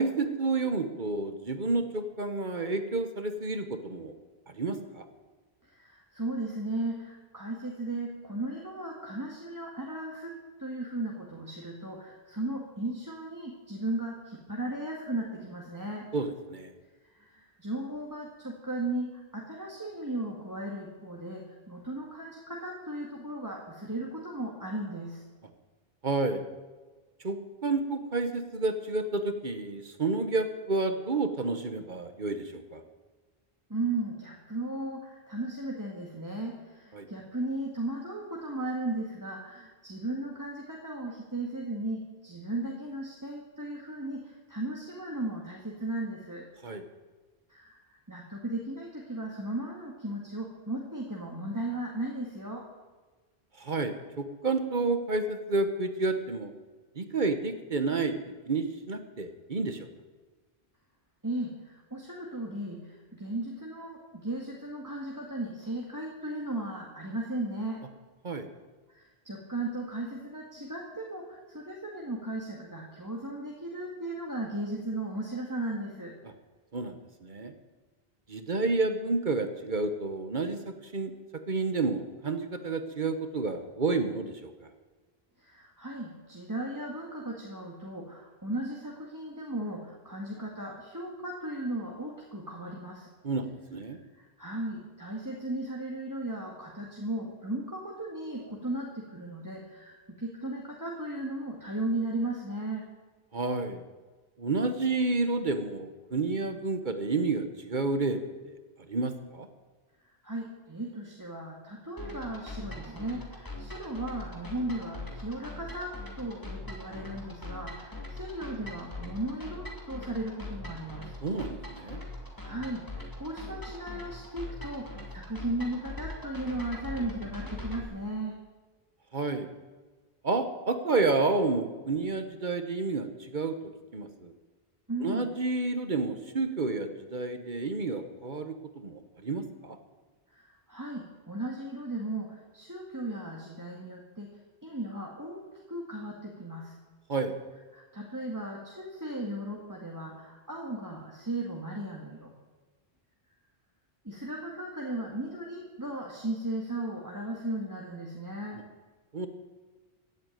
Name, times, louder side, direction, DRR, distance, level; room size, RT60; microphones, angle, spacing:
voice 1, 0.0-4.1 4.5-5.0 16.1-16.7 26.0-26.4 27.2-32.8 36.9-37.1 46.6-46.8 53.6-56.5 57.0-58.1 58.5-59.9 68.2-68.5 76.7-77.5 78.3-81.1 81.5-84.7 93.2-94.0 103.3-103.8 104.4-108.2 108.4-108.6 108.9-109.5 121.2-122.0 129.1-129.5 130.2-134.3 135.0-139.8 147.1-147.3 158.5-158.6 159.1-159.3, right 3 dB, 50° right, 8 dB, 1.2 m, -30 dB
voice 2, 5.6-16.1 17.0-25.2 33.7-46.5 47.5-52.7 61.2-67.9 68.9-76.2 85.4-93.1 94.1-102.8 110.2-121.1 122.4-128.4 134.9-135.3 140.3-146.7 147.7-152.3 154.0-158.6, right 1 dB, 20° right, -2 dB, 1.8 m, -36 dB
sound 1, 112.0-127.8, left 2 dB, 20° left, 2.5 m, -42 dB
15.5 x 8.2 x 9.2 m, 1.3 s
omnidirectional pair, 1.0 m